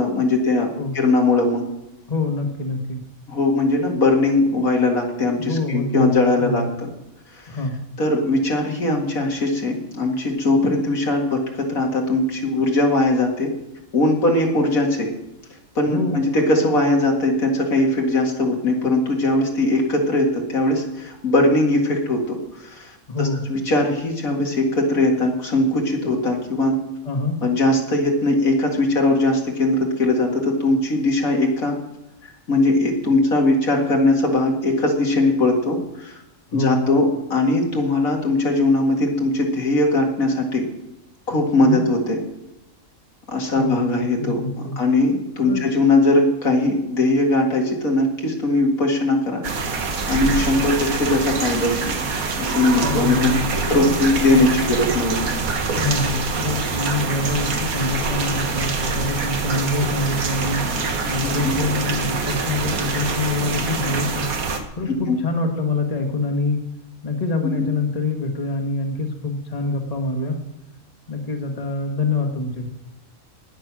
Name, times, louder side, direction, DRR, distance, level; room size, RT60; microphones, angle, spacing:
voice 1, 0.0-0.7 0.9-1.7 3.3-6.9 8.0-13.5 13.9-15.1 15.8-22.9 23.2-26.8 27.4-31.8 32.5-36.2 36.5-40.7 41.3-42.2 43.3-44.4 44.8-49.4 50.1-52.0 52.4-53.3 53.7-55.5 61.0-61.5 65.1-65.2, left 2 dB, 70° left, 0 dB, 2.5 m, -20 dB
voice 2, 2.1-3.0 5.4-6.1 6.4-6.6 7.5-7.7 15.8-16.2 23.1-23.4 27.0-27.4 36.5-36.8 41.6-41.8 43.6-44.8 45.4-45.6 52.7-53.5 53.7-53.9 54.3-54.6 55.7-60.7 61.1-64.3 64.7-66.6 67.0-70.4 71.1-72.7, left 3 dB, 25° left, 2 dB, 1.6 m, -25 dB
fantastic rain, 49.4-64.6, right 4 dB, 75° right, 1.8 m, -25 dB
19.0 x 6.5 x 6.1 m, 0.92 s
omnidirectional pair, 1.5 m